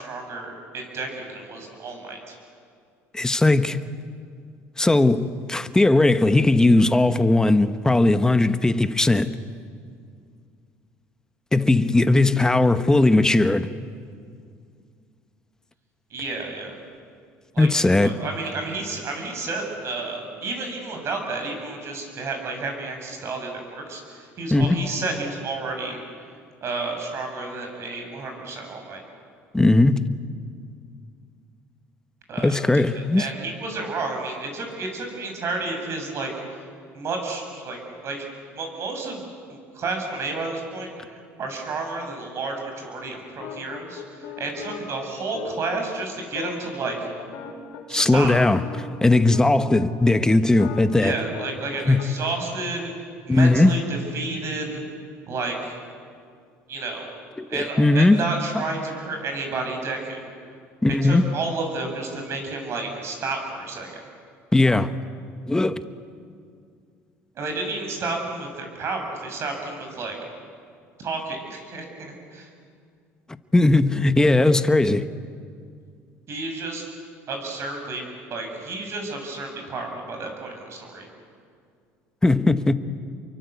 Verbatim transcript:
stronger in Deku was All Might. It's like, so theoretically, he could use All for One probably one hundred fifty percent if he if his power fully matured. Yeah, yeah. Like, that's sad. I mean, I mean, he's, I mean, he said uh, even even without that, even with just to have like having access to all the other quirks, he's mm-hmm. he said he was already uh, stronger than a one hundred percent All Might. Mm-hmm. Uh, That's great. And he wasn't wrong. I mean, it took it took the entirety of his like much like like most of Class one A by this point are stronger than the large majority of pro heroes, and it took the whole class just to get them to like slow um, down and exhausted Deku too at that. Yeah, like like an exhausted, mm-hmm. mentally defeated, like you know, and, mm-hmm. and not trying to hurt anybody Deku. It mm-hmm. took all of them just to make him like stop for a second. Yeah. Look. And they didn't even stop him with their powers. They stopped him with like talking. Yeah, that was crazy. He's just absurdly like he's just absurdly powerful by that point in the story.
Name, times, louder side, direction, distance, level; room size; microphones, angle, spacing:
voice 1, 0.0-2.4 16.1-16.8 17.5-17.7 18.0-26.0 26.6-29.0 32.3-36.6 36.9-38.3 38.5-39.2 39.5-47.1 47.9-48.4 51.0-52.9 53.3-54.8 55.3-55.7 56.7-57.1 57.5-60.3 61.0-64.0 67.3-70.2 71.0-72.5 76.3-76.9 77.3-78.0 78.3-81.1, right 3 dB, 50° right, 7.4 m, -31 dB
voice 2, 3.1-3.8 4.8-9.3 11.5-13.7 17.6-18.1 24.5-24.8 29.5-30.1 32.4-33.2 47.9-48.6 49.0-51.1 51.9-52.1 53.3-53.7 57.4-58.2 60.8-61.3 64.5-64.9 65.5-65.8 73.5-75.0 82.2-82.7, left 2 dB, 10° left, 1.2 m, -18 dB
sound 1, 43.4-50.1 50.5-52.3, left 7 dB, 80° left, 4.2 m, -38 dB
29.0 x 23.5 x 8.3 m
supercardioid pair, 100°, 6 cm